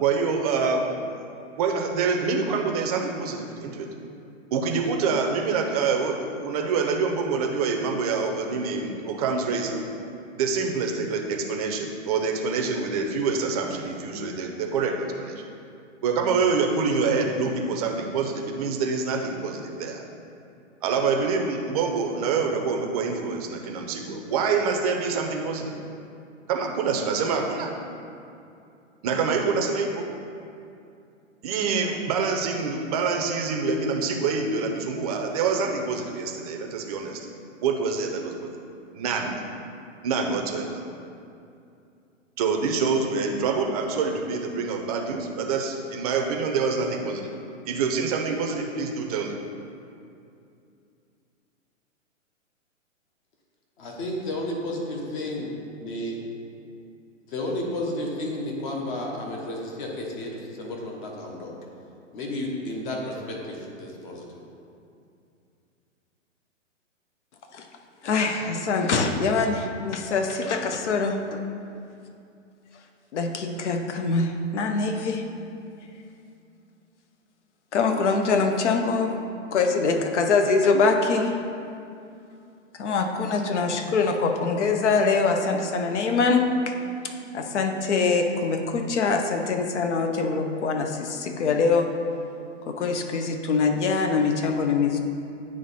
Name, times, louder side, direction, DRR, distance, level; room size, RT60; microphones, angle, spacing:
voice 1, 0.0-1.0 1.6-3.9 4.5-9.8 10.4-15.4 16.0-20.0 20.8-25.7 26.5-27.7 29.0-30.1 31.4-37.3 37.6-38.5 38.9-39.4 40.0-40.8 42.4-47.3 47.7-49.3, right 4 dB, 30° right, 2 dB, 0.6 m, -26 dB
voice 2, 53.8-55.5 55.8-56.2 57.3-61.5 62.1-64.4, left 1 dB, 40° left, -1 dB, 1.1 m, -32 dB
voice 3, 68.0-71.4 73.1-75.2 77.7-79.2 79.5-81.4 82.7-86.7 87.3-91.9 92.7-95.0, left 4 dB, 65° left, 5 dB, 0.8 m, -24 dB
9.1 x 3.2 x 4.1 m, 2.5 s
hypercardioid pair, 140°, 38 cm